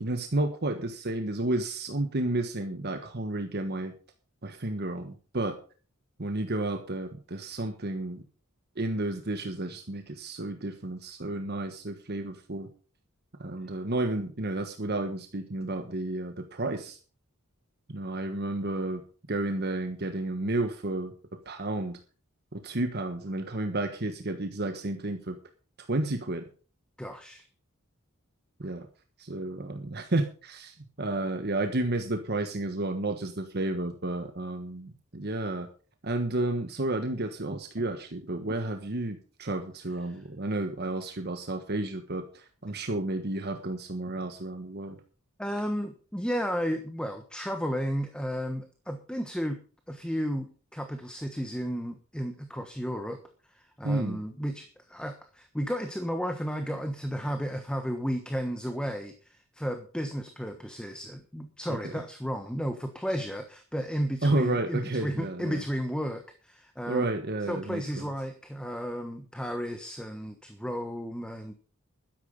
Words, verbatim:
you know, it's not quite the same. There's always something missing that I can't really get my my finger on. But when you go out there, there's something in those dishes that just make it so different and so nice, so flavorful. And uh, not even, you know, that's without even speaking about the uh, the price. You know, I remember going there and getting a meal for a pound or two pounds, and then coming back here to get the exact same thing for twenty quid. Gosh. Yeah. So um, uh, yeah, I do miss the pricing as well, not just the flavor, but um, yeah. And um, sorry, I didn't get to ask you actually, but where have you traveled to around the world? I know I asked you about South Asia, but I'm sure maybe you have gone somewhere else around the world. Um, yeah, I, well, traveling. Um, I've been to a few capital cities in in across Europe, Hmm. um, which I, we got into. My wife and I got into the habit of having weekends away for business purposes. Uh, Sorry, Okay. that's wrong. No, for pleasure, but in Oh, between right. in Okay. between Yeah. in Nice. between work. Um, Right. Yeah. so Yeah. Makes places sense. like um, Paris and Rome and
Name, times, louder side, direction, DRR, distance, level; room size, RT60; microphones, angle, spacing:
voice 1, 0.0-3.9 4.4-5.6 6.2-8.2 8.7-12.7 13.4-17.0 17.9-19.0 19.3-21.1 21.4-22.0 22.5-25.4 25.9-26.5 28.6-28.9 29.2-35.7 36.0-45.0 53.8-54.2 61.7-62.0 64.2-65.6 66.9-68.1, right 2 dB, 50° right, 6 dB, 1.4 m, -31 dB
voice 2, 27.0-27.4 45.4-49.6 49.9-53.2 53.8-67.1 67.5-71.5, equal, 5° left, 7 dB, 1.2 m, -33 dB
12.5 x 10.5 x 5.3 m, 0.39 s
head